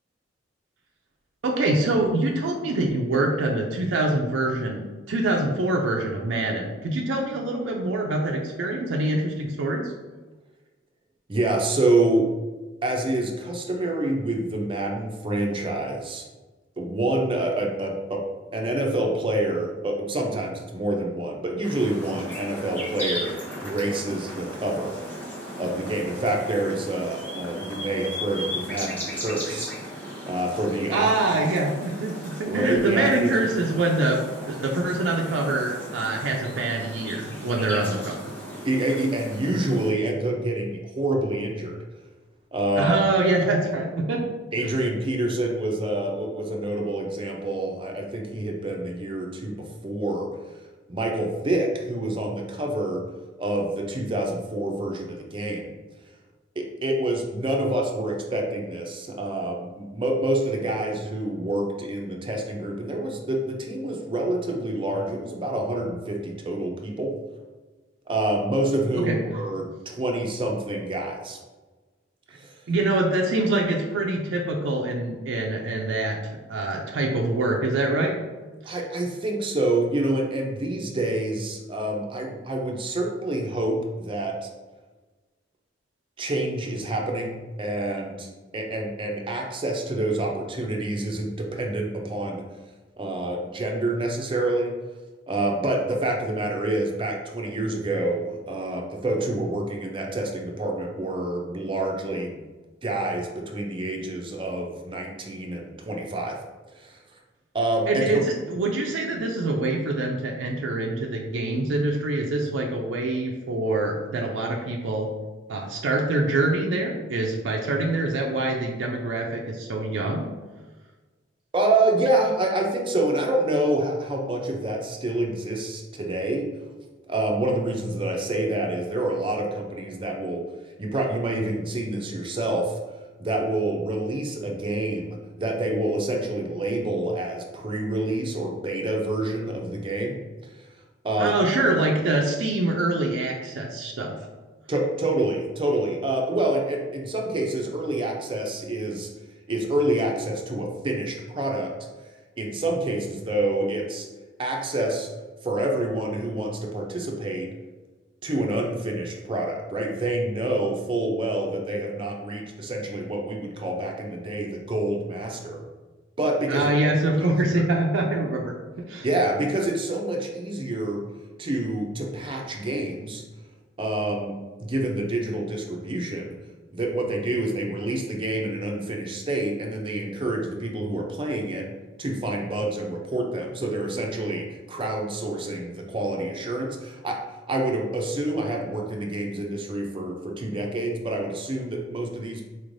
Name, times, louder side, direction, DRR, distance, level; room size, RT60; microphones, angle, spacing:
voice 1, 1.4-4.8 5.1-9.9 30.9-34.2 34.5-38.3 42.8-44.3 69.1-69.2 72.7-76.2 76.5-78.1 78.6-78.8 107.9-115.1 115.5-120.3 141.2-144.2 166.5-169.1, right 2 dB, 80° right, 0 dB, 0.4 m, -25 dB
voice 2, 11.3-12.3 12.8-16.2 16.8-18.2 18.5-23.3 23.6-25.0 25.6-29.7 30.3-31.1 32.5-33.3 38.6-41.8 42.5-43.0 44.5-50.3 50.9-53.0 53.4-55.7 56.6-67.1 68.1-71.4 72.3-72.6 78.6-84.5 86.2-92.4 93.0-94.7 95.3-102.4 102.8-106.4 106.7-107.0 107.5-108.1 121.5-126.5 127.1-130.4 130.8-132.8 133.2-140.7 141.0-141.3 144.7-149.1 149.5-151.7 152.4-154.1 154.4-155.1 155.4-157.5 158.2-165.6 166.2-166.7 167.2-167.6 169.0-171.0 171.4-173.2 173.8-174.3 174.6-176.4 176.7-181.7 182.0-187.2 187.5-192.4, right 1 dB, 25° right, 1 dB, 0.5 m, -27 dB
sound 1, 21.6-39.9, equal, 10° left, 0.8 m, -36 dB
4.2 x 3.1 x 2.6 m, 1.2 s
head